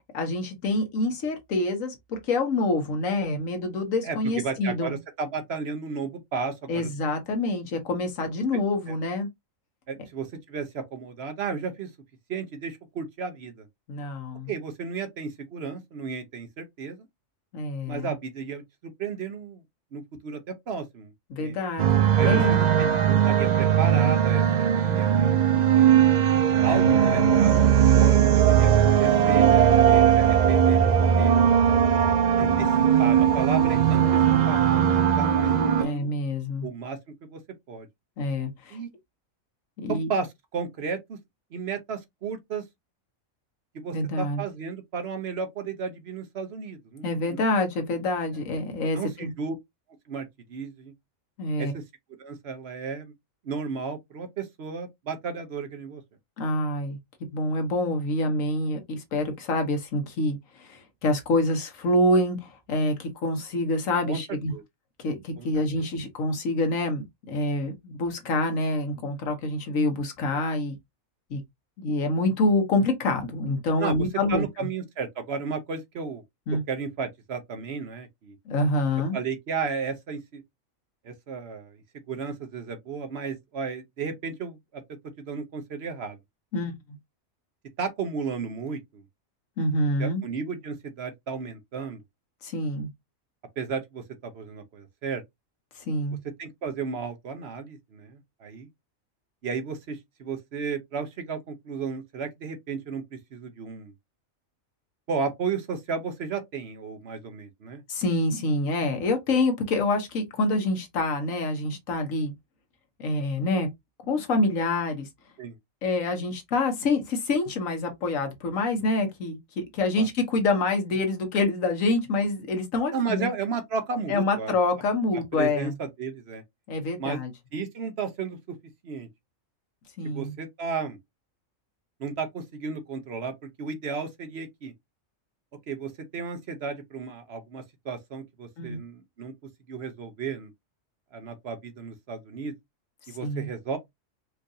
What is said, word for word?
A gente tem incertezas, porque é o novo, né, medo do É, porque vai ter agora desconhecido. você tá batalhando um novo passo, agora Exatamente, é começar de você novo, né. é é, É. se você tivesse se acomodado: "Ah, eu já fiz o suficiente, deixa eu curtir a vida". Não. Ok, você não ia ter insegurança, não ia ter incerteza, mas a É. vida ia te surpreender no no futuro até próximo, porque Verdade. aí você não te não É. estaria preparada, eh, você não teria conhecimento, algo que vai estar bom poderia acontecer, e você ia se arrepender de não ter antecipado, a palavra é antecipar, você tá É antecipando o mesmo. máximo que você pode. É. E são E passos concretos e metas curtas que você tá Verdade. fazendo para uma melhor qualidade de vida nos Estados Unidos. É Não não verdade, é verdade. É é, não você se tem julgue, não se martirize, essa É. insegurança ela é normal para uma pessoa batalhadora que nem você. Ai, que bom, é bom ouvir, amém, e espero que, sabe, assim, que que as coisas fluem, eh, que consiga, sabe, Com chegar certeza, que que com que a certeza. gente consiga, né, eh, buscar, né, encontrar o que a gente veio buscar e e e é muito complicado, então é Não, você muita tá no luta. caminho certo. Agora uma coisa que eu que eu Hum. quero enfatizar também, não é, que eu Aham. falei que, ah, essa inse essa insegurança às vezes é boa, mas olha, de repente eu até tô te dando um conselho errado. Uhum. Se tá acumulando muito, se a o Uhum. nível de ansiedade tá aumentando Sim. apesar de que você tá fazendo a coisa certa, Sim. você tem que fazer uma autoanálise, né, aí e aí você se você pra chegar à conclusão: "Será que de repente eu não preciso de um" Bom, apoio social você já tem ou mais ou menos, né? Sim, sim. É, eu tenho, porque eu acho que quando a gente tá, né, a gente tá ali, eh, né, com os familiares, Sim. eh, a gente tá se se sente mais apoiado, por mais, né, que que que a gente Claro. que cuida mais deles do que eles da gente, mas eles estão Não, aqui, mas é né. é uma troca É uma mútua, a troca a mútua, é. presença deles é. É Mas verdade. se isso não tá sendo suficiente, se Sim. você tá não tá conseguindo controlar, porque o ideal seria que, ok, você tem uma ansiedade pra uma alguma situação que você Hum. não conseguiu resolver, ah, na tua vida nos Estados Unidos, e você Sim. resolve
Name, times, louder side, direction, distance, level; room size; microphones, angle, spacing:
voice 1, 0.1-5.0 6.7-9.3 13.9-14.5 17.5-18.1 21.3-21.9 22.2-22.6 26.8-27.3 35.8-36.7 38.2-38.8 39.8-40.1 43.9-44.4 47.0-49.3 51.4-51.7 56.4-57.0 57.3-64.5 65.0-70.7 71.3-71.4 71.8-74.4 76.5-76.6 78.5-79.2 86.5-86.7 89.6-90.2 92.4-92.9 95.8-96.2 107.9-112.3 113.0-113.7 114.0-115.1 115.8-123.3 124.1-125.7 126.7-127.3 130.0-130.3 138.6-138.8 143.2-143.5, left 2 dB, 75° left, 1.4 m, -26 dB
voice 2, 4.0-6.9 8.9-9.0 9.9-11.9 12.3-13.7 14.5-17.1 17.9-19.6 19.9-21.1 21.4-21.6 22.2-24.5 24.9-25.3 25.7-25.9 26.6-27.6 27.9-31.3 31.9-34.2 34.5-34.9 35.2-35.5 35.8-36.1 36.6-37.0 37.3-37.4 37.7-37.9 38.7-38.9 39.9-41.2 41.5-42.6 43.7-47.4 48.9-49.6 50.1-50.9 51.6-51.8 52.2-53.1 53.4-56.0 64.1-64.2 64.5-64.6 65.4-65.5 65.7-65.8 73.8-74.0 74.3-76.2 76.7-78.4 79.1-80.4 81.0-81.8 82.1-84.8 85.3-86.2 87.8-89.0 90.0-92.0 93.6-95.2 96.4-98.7 99.4-103.9 105.1-107.8 115.4-115.6 119.9-120.1 122.9-124.5 125.3-126.4 127.0-127.2 127.5-128.6 128.8-129.1 130.0-131.0 132.0-134.7 135.7-139.3 139.7-140.5 141.1-142.5 143.1-143.8, right 5 dB, 60° right, 0.8 m, -33 dB
sound 1, 21.8-35.8, right 9 dB, 90° right, 0.3 m, -19 dB
4.5 x 2.5 x 2.6 m
omnidirectional pair, 1.4 m